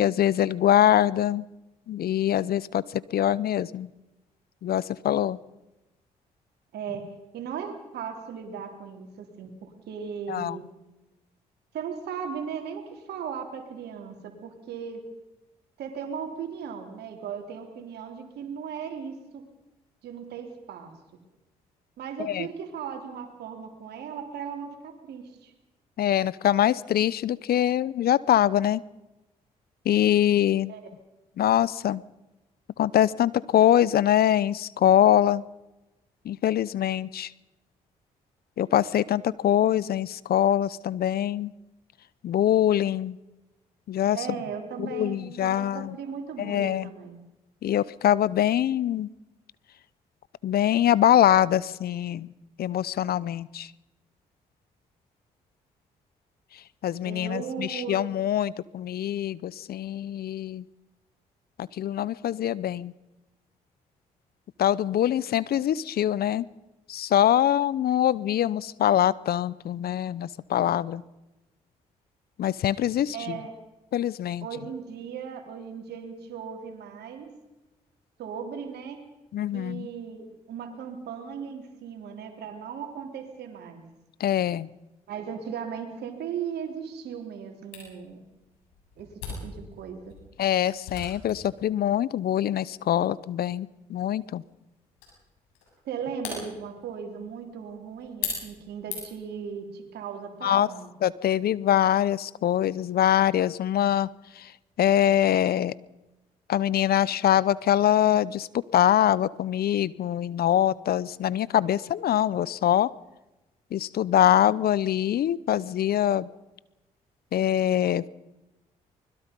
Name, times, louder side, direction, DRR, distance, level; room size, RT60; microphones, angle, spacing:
voice 1, 0.0-1.4 1.9-3.9 4.6-5.4 10.3-10.6 22.2-22.5 26.0-28.8 29.8-30.7 31.4-32.0 32.8-35.4 36.2-37.3 38.6-41.5 42.2-43.2 43.9-44.2 44.8-46.0 46.4-46.9 47.6-49.1 50.4-52.3 52.6-53.7 56.8-60.6 61.6-62.9 64.6-66.5 66.9-71.0 72.4-73.4 73.9-74.5 79.3-79.9 84.2-84.7 90.4-94.4 100.4-100.7 101.0-104.1 104.4-104.5 104.8-105.7 106.5-112.9 113.7-116.3 117.3-118.1, left 11 dB, 65° left, 21 dB, 0.7 m, -23 dB
voice 2, 6.7-7.1 7.3-10.6 11.7-15.0 15.8-19.4 20.0-21.0 22.0-25.5 30.7-30.8 44.1-47.2 57.0-58.0 73.1-73.5 74.4-77.3 78.2-79.0 79.5-83.8 85.1-88.2 89.0-90.2 95.8-100.9, right 7 dB, 75° right, 4 dB, 3.6 m, -37 dB
Camera, 87.7-99.3, left 5 dB, 90° left, 7.5 m, -41 dB
24.5 x 21.5 x 5.4 m, 0.99 s
hypercardioid pair, 50°, 17 cm